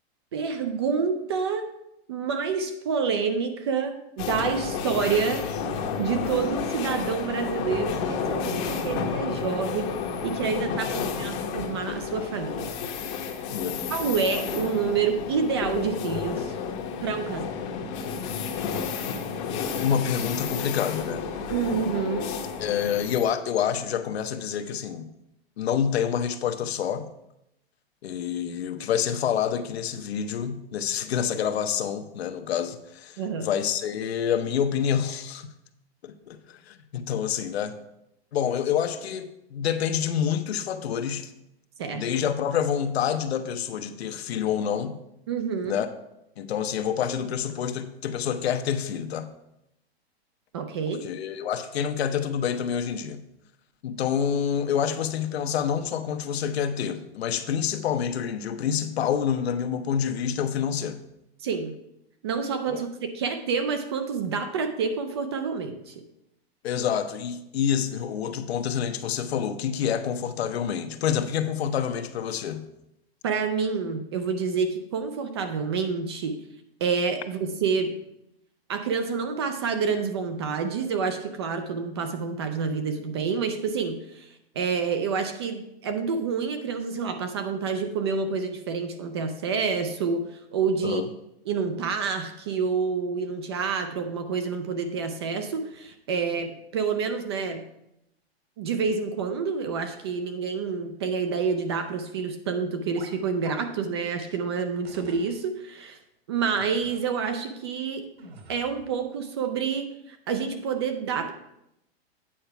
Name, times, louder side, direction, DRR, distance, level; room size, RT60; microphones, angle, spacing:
voice 1, 0.3-1.7 2.1-5.4 6.0-10.0 10.2-12.8 13.9-16.6 17.0-17.5 21.5-22.3 33.2-33.5 41.8-42.0 45.3-45.8 50.5-51.0 61.4-61.7 62.2-66.0 73.2-76.4 76.8-77.9 78.7-91.0 91.5-97.6 98.6-106.0 106.3-108.0 108.5-111.3, right 5 dB, 25° right, 7 dB, 0.4 m, -28 dB
sound 1, 4.2-23.2, left 6 dB, 30° left, 0.8 m, -31 dB
voice 2, 13.5-13.8 19.7-21.2 22.6-25.1 25.6-27.1 28.0-35.5 36.0-37.8 38.3-41.3 41.9-45.0 45.6-45.9 46.4-49.3 51.0-53.2 53.8-61.0 62.7-62.8 66.6-72.6 90.8-91.1, left 8 dB, 75° left, 9 dB, 0.9 m, -27 dB
sound 2, 103.0-103.2 103.5-103.6 104.2-104.3 104.9-105.3 106.6-107.1 108.2-108.9, right 3 dB, 65° right, 2.0 m, -46 dB
8.8 x 4.5 x 5.8 m, 0.84 s
hypercardioid pair, 165°, 32 cm